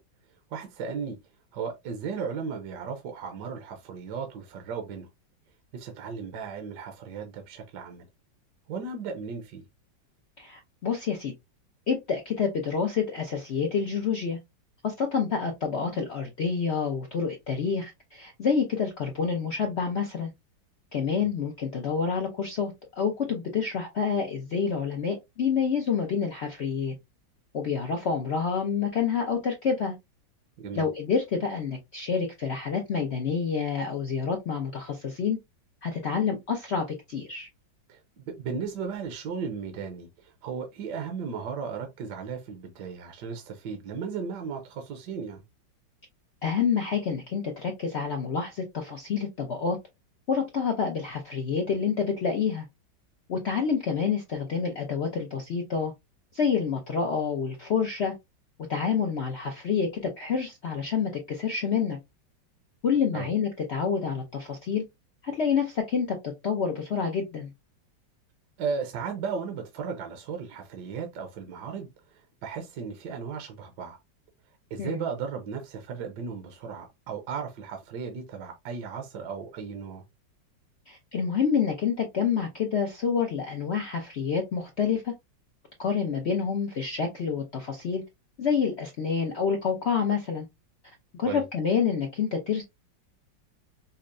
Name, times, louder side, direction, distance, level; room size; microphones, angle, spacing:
voice 1, 0.5-1.2 1.5-5.1 5.7-8.0 8.7-9.6 21.2-21.3 30.6-30.9 37.9-45.4 63.1-63.3 68.6-74.0 74.7-80.0 91.2-91.4, right 6 dB, 70° right, 1.2 m, -35 dB
voice 2, 10.4-11.3 11.9-14.4 14.8-20.3 20.9-26.9 27.5-29.9 30.7-35.4 35.8-37.5 46.4-49.8 50.3-52.7 53.3-55.9 56.3-58.1 58.7-62.0 62.8-64.8 65.2-67.5 74.8-75.0 80.9-85.1 85.8-88.0 88.4-90.5 91.1-92.6, left 6 dB, 85° left, 0.5 m, -28 dB
5.5 x 2.0 x 2.5 m
omnidirectional pair, 2.0 m